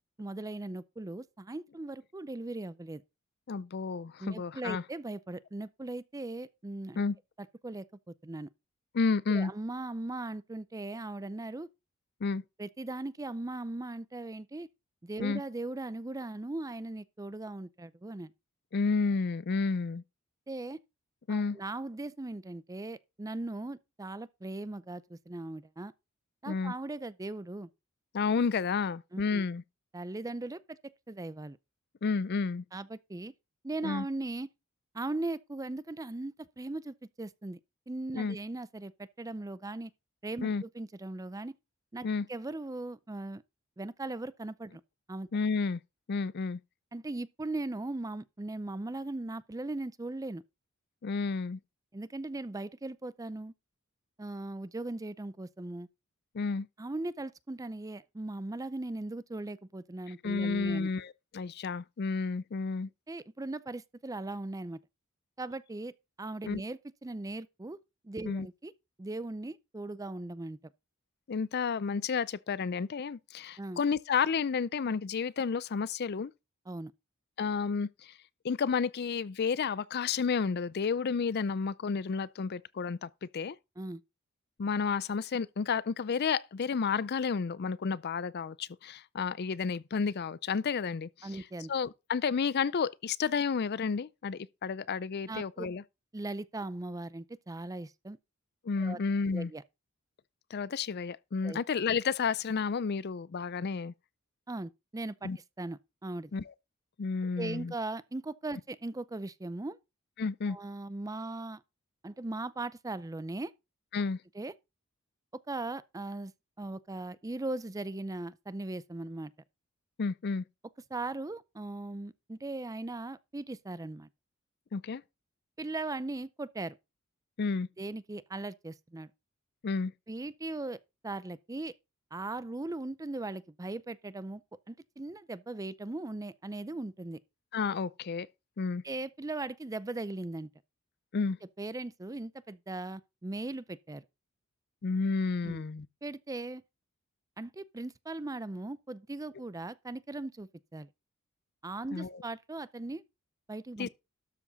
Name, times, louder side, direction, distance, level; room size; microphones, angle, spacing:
voice 1, 0.2-3.0 4.2-7.0 7.6-8.5 9.3-11.7 12.6-14.7 15.0-18.3 20.5-20.8 21.3-25.9 26.4-27.7 29.1-29.4 29.9-30.6 31.1-31.6 32.7-33.3 33.6-34.5 34.9-37.6 37.9-39.9 40.2-41.5 41.9-43.4 43.8-44.8 45.1-45.3 46.9-50.4 51.9-53.5 54.2-55.9 56.8-60.9 63.1-64.8 65.4-65.9 66.2-67.8 68.0-68.7 69.0-70.6 73.6-73.8 76.7-76.9 83.8-84.0 91.2-91.7 95.3-95.7 96.1-98.2 98.8-99.0 99.3-99.6 101.4-101.6 104.5-105.3 105.6-106.3 107.4-109.8 110.5-111.6 112.0-113.5 114.3-114.5 115.3-116.3 116.6-119.3 120.9-124.1 125.6-126.8 127.8-129.1 130.1-131.7 132.1-134.4 134.7-137.2 138.8-140.5 141.6-144.0 145.4-145.6 146.0-146.6 147.4-150.9 151.6-153.0 153.5-153.9, right 2 dB, 15° right, 0.5 m, -39 dB
voice 2, 3.5-4.8 7.0-7.2 8.9-9.5 12.2-12.4 15.2-15.4 18.7-20.0 21.3-21.6 26.5-26.7 28.1-29.6 32.0-32.6 33.8-34.0 38.1-38.4 40.4-40.6 42.0-42.3 45.3-45.8 46.1-46.6 51.0-51.6 56.3-56.7 60.2-62.9 66.5-66.6 68.2-68.5 71.3-76.3 77.4-78.1 78.4-83.6 84.6-91.4 91.7-95.8 98.6-99.5 100.5-103.9 105.2-105.4 106.3-106.4 107.0-107.7 110.2-110.6 113.9-114.2 120.0-120.4 124.7-125.0 127.4-127.7 129.6-129.9 137.5-138.3 138.6-138.8 141.1-141.4 144.8-145.9 151.9-152.2 153.8-153.9, left 5 dB, 50° left, 0.4 m, -31 dB
12.5 x 7.1 x 4.0 m
head